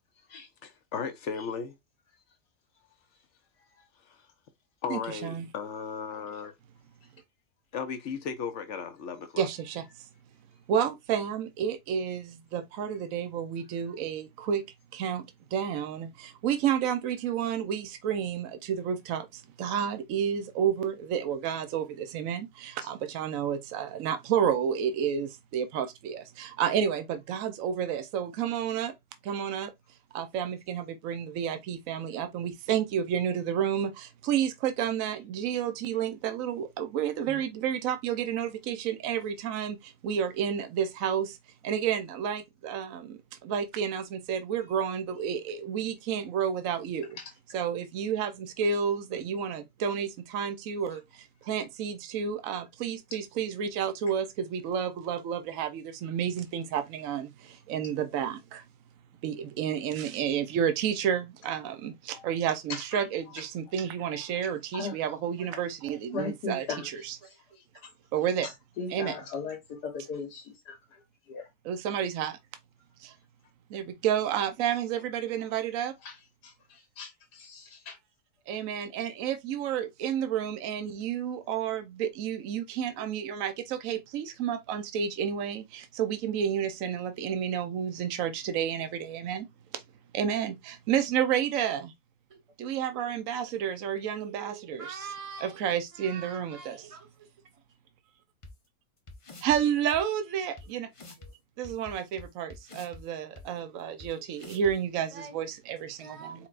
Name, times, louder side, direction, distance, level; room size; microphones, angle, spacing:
voice 1, 0.6-1.8 3.9-4.3 4.8-6.6 7.7-9.5, left 6 dB, 60° left, 0.8 m, -36 dB
voice 2, 4.9-5.5 9.4-9.8 10.7-14.6 14.9-28.9 29.2-29.7 30.1-41.4 41.6-47.2 47.5-58.6 59.2-66.6 66.9-67.2 68.1-68.5 68.9-69.1 71.6-72.4 73.0-73.1 73.7-75.9 78.5-89.5 89.7-89.8 90.1-91.9 92.6-95.0 95.4-96.8 99.4-100.9 101.6-106.3, right 8 dB, 65° right, 1.1 m, -30 dB
voice 3, 62.7-63.0 64.3-64.4 64.7-65.1 65.5-65.6 66.1-66.9 67.2-67.9 68.4-71.5 76.0-76.1 77.0-78.0, left 4 dB, 90° left, 1.8 m, -38 dB
voice 4, 93.0-93.4 94.1-95.6 95.9-97.3 97.5-97.6 101.2-101.3 101.6-101.7 103.7-104.2 105.1-105.4 106.0-106.5, right 6 dB, 25° right, 1.1 m, -45 dB
sound 1, 98.4-98.5 99.1-99.6 99.9-100.0 100.6-100.7 100.9-101.3 101.6-103.0 103.4-103.5 104.0-104.1 104.4-104.7, left 3 dB, 30° left, 0.6 m, -46 dB
4.5 x 4.3 x 2.5 m
omnidirectional pair, 1.7 m